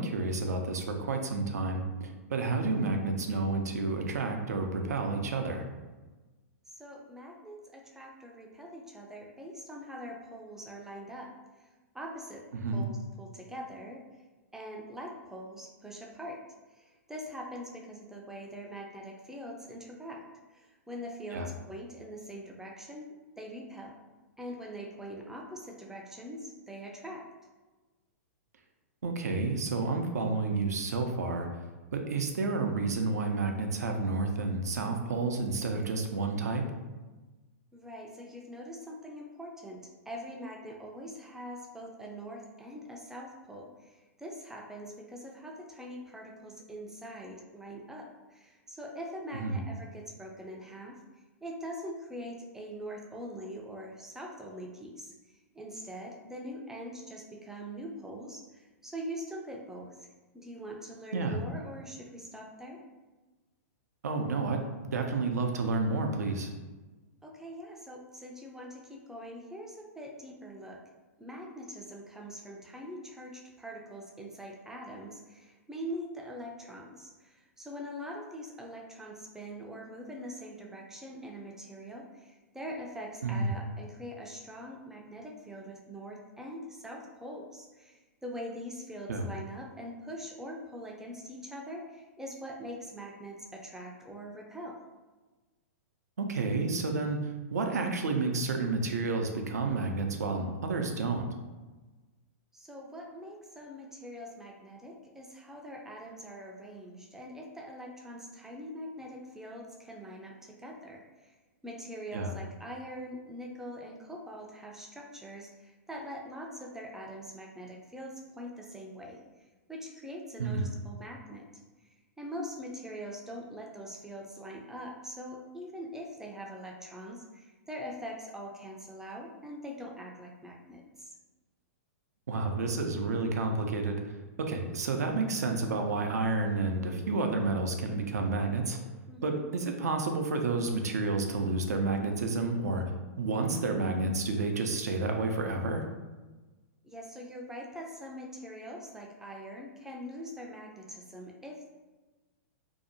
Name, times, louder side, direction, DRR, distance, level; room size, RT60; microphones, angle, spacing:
voice 1, 0.0-5.6 12.5-12.8 21.3-21.5 29.0-31.5 31.9-36.6 49.4-49.6 61.1-61.4 64.0-66.5 83.2-83.5 89.1-89.3 96.2-101.3 112.1-112.3 120.4-120.6 132.3-134.0 134.4-138.8 139.2-142.8 143.2-145.9, right 3 dB, 85° right, 4 dB, 0.4 m, -30 dB
voice 2, 6.7-11.3 11.9-12.5 12.7-14.0 14.5-16.4 16.7-20.2 20.5-24.0 24.4-27.3 37.7-51.0 51.4-55.1 55.5-60.1 60.3-62.8 67.2-70.8 71.2-94.8 102.5-111.3 111.6-119.2 119.7-131.1 139.1-139.5 146.8-151.7, equal, 5° right, -1 dB, 0.3 m, -43 dB
2.6 x 2.0 x 2.6 m, 1.2 s
hypercardioid pair, 120°, 8 cm